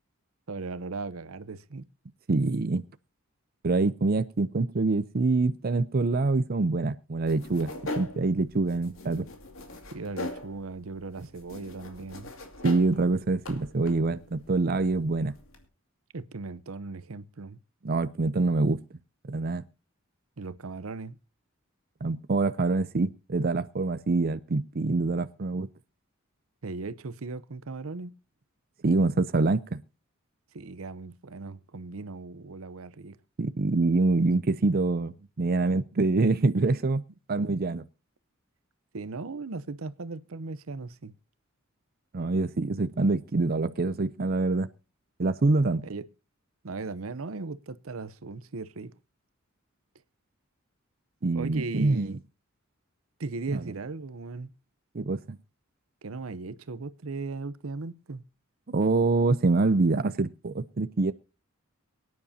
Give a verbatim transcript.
Sobrevalorado a cagarte, sí. Sí, pero hay comidas que encuentro que sí están en todos lados y son buenas, como la lechuga, que siempre hay lechuga en un plato. Sí, la lechuga, yo creo la cebolla también. Sí, otra cosa es decir, la cebolla igual está en todos lados y es buena. El pimentón, un ejemplo. No, el pimentón no me gusta, para nada. ¿Y los camarones? Tampoco los camarones sí, de todas las formas, sí, al pil pil, de todas las formas me gusta. ¿Te has hecho fideos con camarones? Sí, con salsa blanca. Sí, queda muy bueno, con vino o la hueá rica. Sí, y un, y un quesito medianamente grueso, parmesano. Sí, no, no soy tan fan del parmesano, sí. No, yo sí, yo soy fan del, de todos los quesos, soy fan, la verdad. El azul no tanto. Yo, no, yo también, no, me gusta estar azul, sí, es rico. Y, Oye, y te quería no, decir algo, weón. ¿Qué cosa? Que no me haya hecho postre últimamente. Oh, se me ha olvidado hacer postre, que ya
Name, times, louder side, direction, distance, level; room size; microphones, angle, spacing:
voice 1, 0.5-1.9 9.9-12.3 16.1-17.6 20.4-21.2 26.6-28.2 30.5-33.2 37.4-37.5 38.9-41.1 45.8-46.0 46.6-48.9 51.3-52.2 53.2-54.5 56.0-58.2, right 3 dB, 85° right, 0.8 m, -37 dB
voice 2, 2.3-2.9 3.6-9.3 12.6-15.3 17.8-18.8 19.3-19.6 22.0-25.7 28.8-29.8 33.4-37.0 37.3-37.8 42.1-44.7 45.2-45.8 51.2-52.1 53.5-53.6 54.9-55.4 58.7-61.1, right 3 dB, 45° right, 0.6 m, -25 dB
sound 1, 7.3-15.7, left 2 dB, 75° left, 2.4 m, -42 dB
23.5 x 9.6 x 2.8 m
head